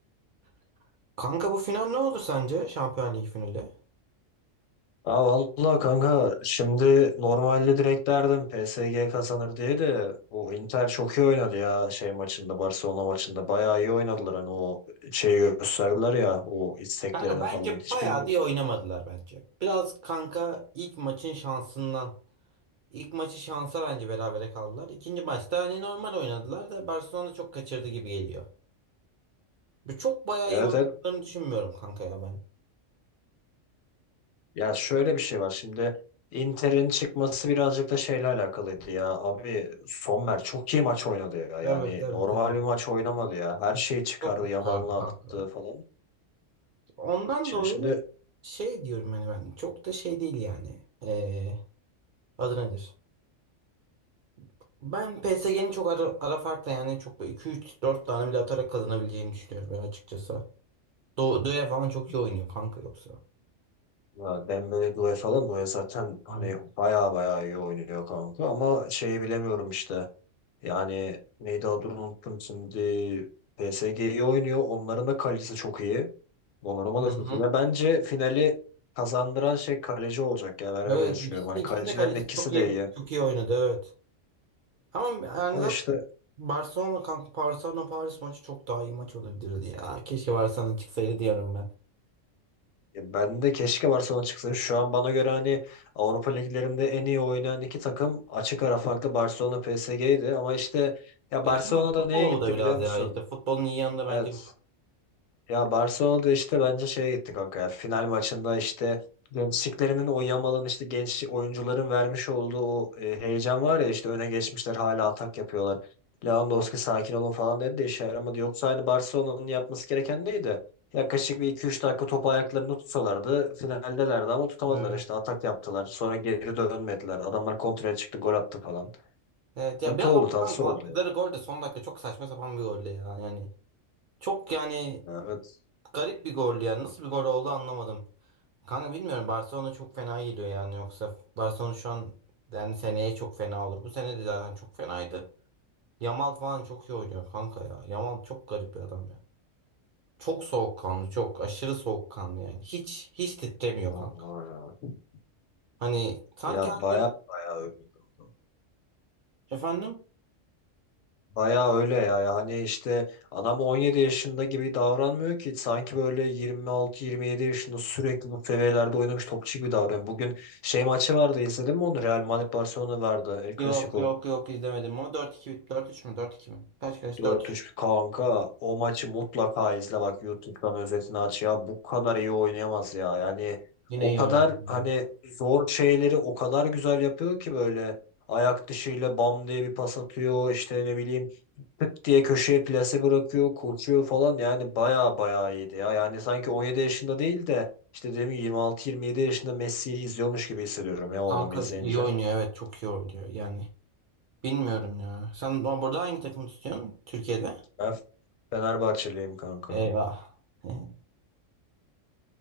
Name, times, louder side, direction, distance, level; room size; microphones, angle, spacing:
voice 1, 1.2-3.7 17.1-22.1 22.9-28.4 29.9-30.7 31.0-32.4 41.6-42.5 44.2-44.3 44.6-45.4 47.0-48.0 48.4-51.6 52.4-52.9 54.4-54.5 54.8-60.4 61.2-63.2 66.3-66.5 77.0-77.4 80.8-83.9 84.9-85.7 86.4-91.7 101.4-104.4 124.7-125.0 129.6-133.5 134.2-135.0 135.9-138.0 138.7-142.1 142.5-145.3 146.0-149.2 150.2-154.1 155.8-157.0 157.6-157.7 159.5-160.0 173.6-177.5 183.9-184.4 184.7-184.8 201.3-203.7 204.4-207.6 209.7-210.3 210.6-210.9, right 4 dB, 70° right, 0.5 m, -31 dB
voice 2, 5.0-14.8 15.0-18.3 30.5-30.9 34.6-35.9 36.3-45.0 45.3-45.8 47.6-48.0 64.2-70.1 70.6-73.2 73.6-76.1 76.6-78.5 79.0-82.9 85.5-86.0 92.9-100.9 101.3-103.1 104.1-104.3 105.5-109.0 109.3-115.8 116.2-120.6 120.9-128.9 130.0-130.8 135.1-135.4 153.9-155.0 156.5-157.7 161.3-163.0 163.3-174.0 177.2-183.6 184.0-187.9 188.3-191.3 191.8-197.6 198.0-202.1 207.8-207.9 208.5-209.8, left 5 dB, 85° left, 1.0 m, -27 dB
2.9 x 2.2 x 2.5 m
omnidirectional pair, 1.3 m